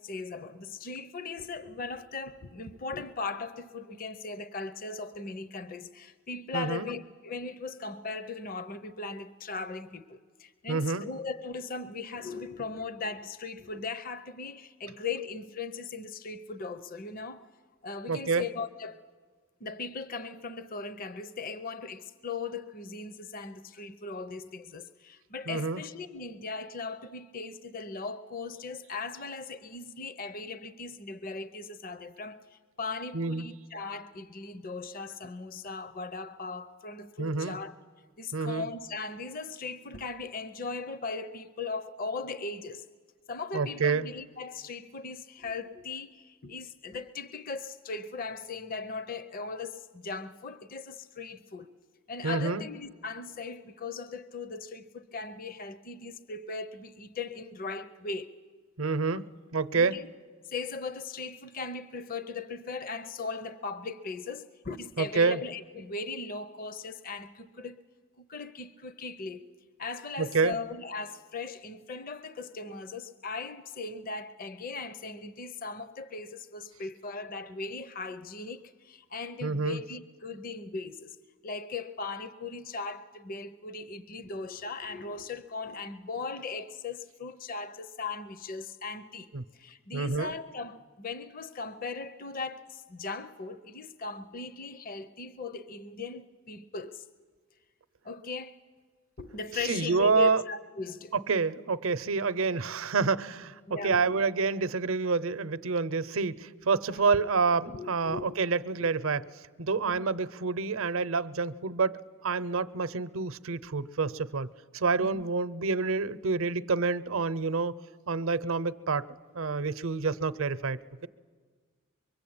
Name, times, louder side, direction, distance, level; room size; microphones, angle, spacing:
voice 1, 0.0-17.4 17.8-19.0 19.6-37.7 38.2-42.9 43.3-51.7 52.1-58.3 59.1-59.2 59.7-60.1 60.4-67.8 68.2-69.5 69.8-81.2 81.4-97.0 98.0-98.6 99.2-101.1 103.7-104.2 106.9-107.3 107.7-108.4 108.8-108.9 109.8-110.0 115.0-115.3, left 4 dB, 40° left, 0.6 m, -38 dB
voice 2, 6.5-6.9 10.7-11.0 18.1-18.5 25.5-25.8 33.1-33.5 37.2-37.6 38.3-38.7 43.5-44.1 52.2-52.6 58.8-59.3 59.5-60.0 65.0-65.4 70.2-70.6 79.4-79.8 89.3-89.4 89.9-90.3 99.6-100.4 101.3-109.2 109.6-114.5 114.7-117.7 118.1-119.1 119.3-121.1, right 4 dB, 75° right, 0.7 m, -28 dB
24.0 x 23.0 x 8.8 m
head